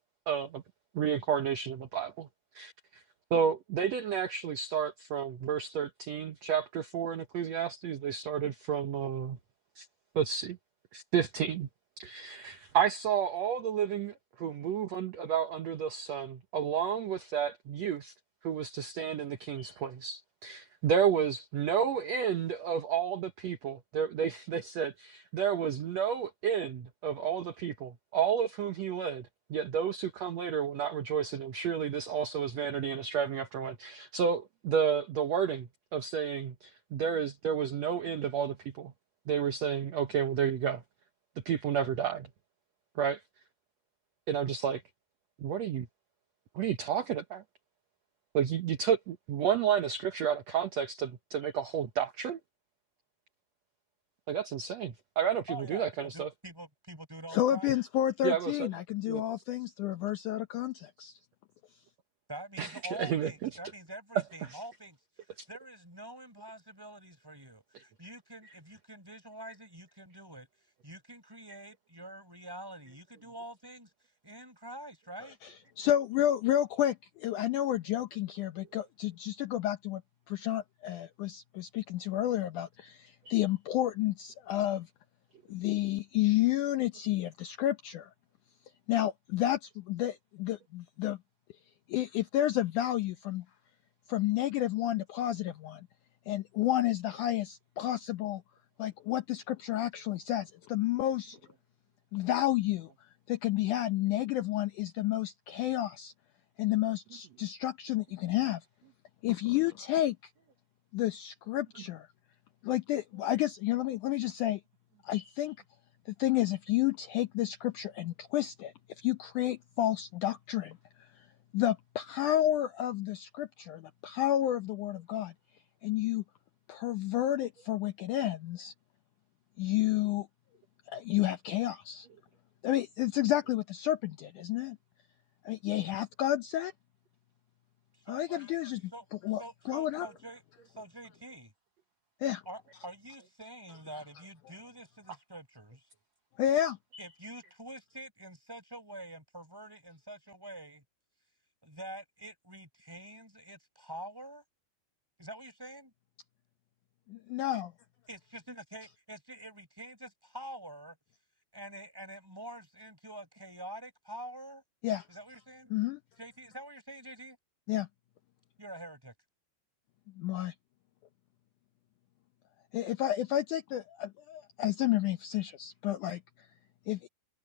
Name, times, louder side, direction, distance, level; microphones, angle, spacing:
voice 1, 0.3-0.6 0.9-2.3 2.5-3.0 3.3-9.4 9.8-9.9 10.2-10.6 10.9-11.7 12.0-18.1 18.4-38.9 39.3-40.8 41.5-42.3 43.0-43.2 44.3-44.8 45.4-45.9 46.6-47.4 48.3-52.4 54.3-56.3 58.2-58.7 59.1-59.2 62.6-63.5 64.4-64.6 83.3-83.4 115.1-115.2 146.9-147.0, right 8 dB, 65° right, 1.8 m, -31 dB
voice 2, 55.5-55.8 56.1-57.8 62.3-65.0 65.5-70.5 70.8-73.9 74.2-75.4 138.1-138.6 138.9-139.0 139.4-141.5 142.4-145.9 147.0-150.8 151.6-154.4 155.2-155.9 158.1-161.0 161.5-164.6 165.1-165.7 166.2-167.4 168.6-169.1, right 1 dB, 5° right, 5.0 m, -46 dB
voice 3, 57.3-61.1 75.4-80.0 80.3-84.9 85.5-88.1 88.9-91.2 91.9-93.5 94.1-95.9 96.3-98.4 98.8-101.4 102.1-102.9 103.3-106.1 106.6-108.7 109.2-110.2 110.9-112.1 112.6-114.6 115.0-115.6 116.2-118.7 119.0-121.1 121.5-125.3 125.8-126.2 126.7-128.7 129.6-130.3 130.9-132.1 132.6-134.8 135.5-136.7 138.1-138.8 139.2-139.4 139.7-140.1 142.2-142.4 146.4-146.8 157.1-157.7 164.8-165.1 165.7-166.0 167.7-167.9 170.2-170.5 172.7-176.2 176.9-177.1, left 13 dB, 70° left, 2.0 m, -30 dB
omnidirectional pair, 4.3 m